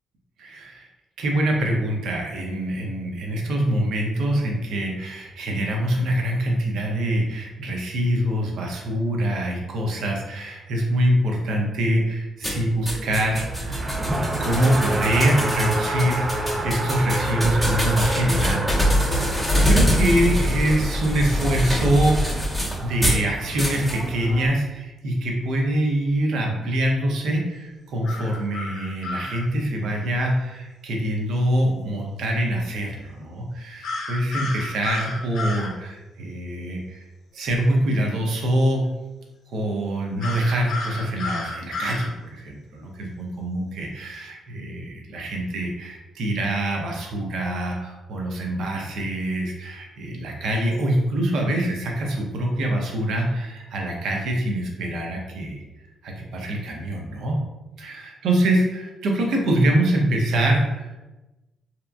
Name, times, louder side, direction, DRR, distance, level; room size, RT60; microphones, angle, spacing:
voice 1, 0.4-0.9 1.2-37.0 37.3-38.8 39.5-55.6 56.0-57.4 57.8-61.0, right 1 dB, 75° right, 1 dB, 0.6 m, -24 dB
sound 1, 12.4-23.2 23.6-24.0, equal, ahead, 0.7 m, -24 dB
Race car auto racing, 13.1-24.5, right 2 dB, 25° right, 0.3 m, -29 dB
sound 2, 28.0-29.4 33.8-35.7 40.2-42.1, left 3 dB, 75° left, 0.5 m, -31 dB
2.8 x 2.2 x 2.4 m, 1.0 s
cardioid pair, 90°, 0 cm